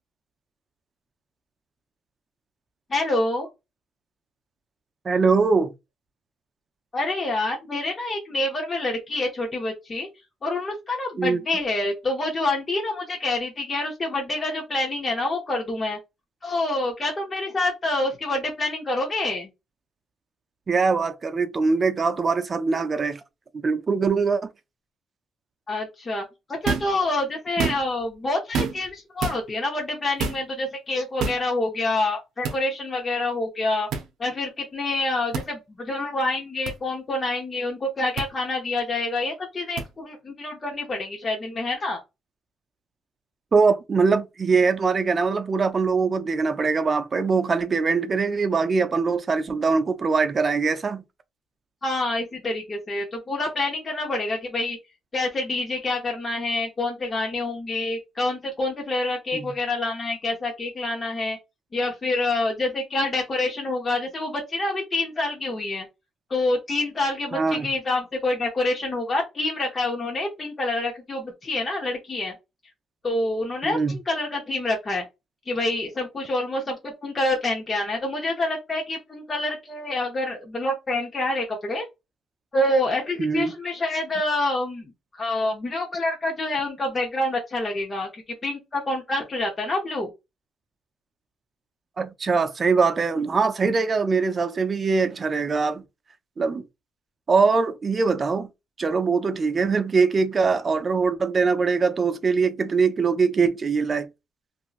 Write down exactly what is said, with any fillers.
Hello. Hello. अरे यार, मेरे ना एक नेबर में लड़की है, छोटी बच्ची। और उन उसका ना बर्थडे हम्म, है, तो वो जो आंटी है ना, मुझे कह रही थी कि यार उसके बर्थडे का जो प्लानिंग है ना वो कर दूं मैं। तो क्या तुम मेरे साथ अ, उसकी बर्थडे प्लानिंग करोगे? क्या बात कर रही, तुमने कहा तुम्हारे साथ ना करे। बिल्कुल करूंगा। अच्छा। अच्छा, तो जैसे अ, बहुत सारी चीजें इस्तेमाल होती है ना बर्थडे प्लानिंग में, तो जैसे केक वगैरह हो गया, डेकोरेशन वगैरह हो गया, या फिर कितने अ, जैसे जो लोग आएंगे, कौन कौन आएंगे, उनको क्या क्या खाना दिया जाएगा, ये सब चीजें इंक्लूड करनी पड़ेंगी शायद इनमें, है ना? तो अब मतलब ये है तुम्हारे कहना है, मतलब पूरा अपन लोगों को देखना पड़ेगा वहां पे, वो खाली पेमेंट करेंगे, बाकी अपन लोग सारी सुविधा उनको प्रोवाइड कराएंगे, ऐसा? हाँ, इसी तरीके से तो पूरा प्लानिंग करना पड़ेगा कि भाई कैसे डीजे क्या करना है, कौन से गाने होंगे, कौन से कौन से फ्लेवर का केक वगैरह लाना है, कैसा केक लाना है, या फिर अ, जैसे क्या डेकोरेशन होगा। जैसे वो बच्ची ना अभी तीन साल की हुई है, तो तीन साल के बच्चे के हाँ। हिसाब से कोई डेकोरेशन होगा। थीम रखा है उन्होंने पिंक कलर का, क्योंकि वो बच्ची है ना, लड़की है। तो उन्होंने ना हम्म। पिंक कलर का थीम रखा है कि भाई सब कुछ ऑलमोस्ट सबको पिंक कलर पहन के आना है। तो मुझे ऐसा लगता है कि पिंक कलर के अगर लोग पहन के आ रहे कपड़े, तो ऐसी हम्म। सिचुएशन में शायद ब्लू कलर का जो है उनका बैकग्राउंड अच्छा लगेगा, क्योंकि पिंक का कॉन्ट्रास्ट हो जाता है ना ब्लू। अच्छा, सही बात है। हाँ, सही रहेगा, मेरे हिसाब से भी ये अच्छा रहेगा मतलब। और ये बताओ, चलो वो तो ठीक है, फिर केक केक का ऑर्डर ऑर्डर देना पड़ेगा, तो उसके लिए कितने किलो की केक चाहिए लाए?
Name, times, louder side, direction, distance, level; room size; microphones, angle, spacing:
voice 1, 2.9-3.5 6.9-10.1 10.4-16.0 16.4-19.5 25.7-33.9 34.2-42.0 51.8-54.8 55.1-61.4 61.7-65.9 66.3-72.4 73.0-75.1 75.5-81.9 82.5-84.8 85.1-90.1, left 2 dB, 35° left, 0.8 m, -27 dB
voice 2, 5.0-5.7 11.2-11.4 20.7-23.2 23.5-24.5 43.5-51.0 59.3-59.4 67.3-67.7 73.6-74.0 83.2-83.5 92.0-95.8 96.4-96.6 97.3-98.5 98.8-104.1, right 4 dB, 40° right, 0.5 m, -22 dB
sound 1, 26.6-27.0 27.5-28.0 28.5-28.9 29.2-29.4 30.2-30.4 31.2-31.4 32.4-32.6 33.9-34.1 35.3-35.5 36.7-36.8 38.2-38.3 39.8-39.9, right 5 dB, 85° right, 0.6 m, -27 dB
2.8 x 2.6 x 2.4 m
cardioid pair, 90°, 0 cm